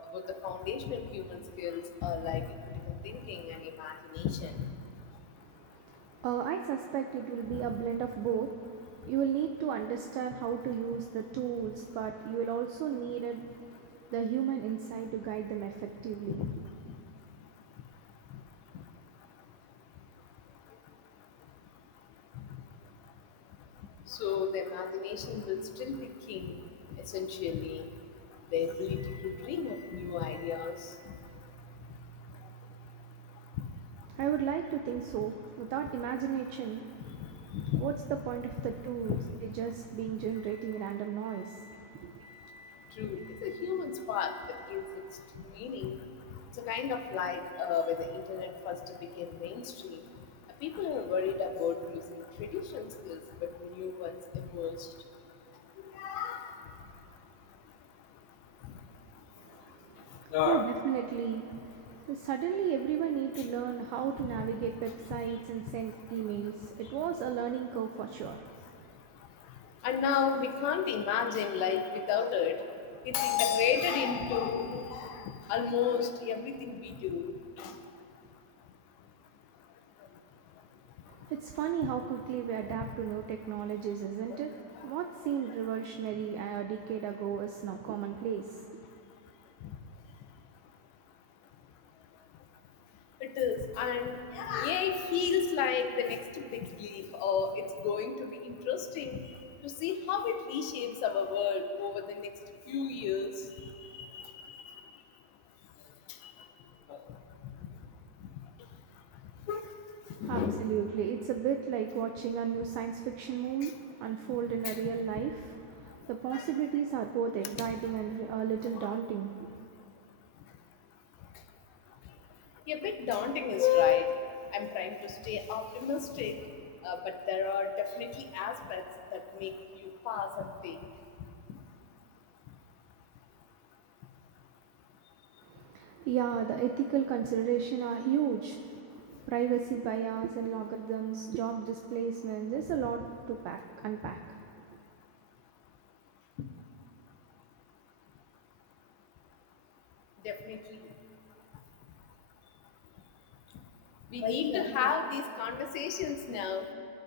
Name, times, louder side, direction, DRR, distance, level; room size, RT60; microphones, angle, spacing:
voice 1, 0.1-2.5 3.0-4.7 7.5-7.6 16.4-16.5 24.1-26.0 26.3-26.6 27.1-27.9 28.5-30.8 37.5-37.8 39.0-39.2 43.0-45.0 45.6-46.0 46.6-48.8 49.2-50.0 50.6-52.0 52.4-54.9 56.0-56.5 60.3-60.8 63.4-63.5 69.8-72.6 73.1-77.3 77.6-77.7 84.3-84.4 93.2-96.2 96.5-99.2 99.8-102.3 102.7-103.3 104.1-104.2 106.9-107.0 109.5-109.7 110.2-110.6 114.7-114.8 116.3-116.5 118.7-119.0 122.7-124.1 124.5-126.4 126.8-128.8 129.1-129.6 129.8-130.8 150.3-150.6 154.1-156.7, left 7 dB, 85° left, 6 dB, 2.9 m, -32 dB
voice 2, 5.5-16.4 34.1-37.1 37.8-42.2 59.4-68.6 81.1-84.5 84.8-88.8 110.1-119.6 135.4-144.8, right 9 dB, 85° right, 6 dB, 2.1 m, -34 dB
sound 1, 29.0-29.2 29.6-29.9 30.3-40.8 41.2-41.8 42.2-42.8 43.2-43.7 44.1-44.7, right 3 dB, 50° right, 2.7 m, -54 dB
23.0 x 11.5 x 2.6 m, 2.6 s
omnidirectional pair, 4.9 m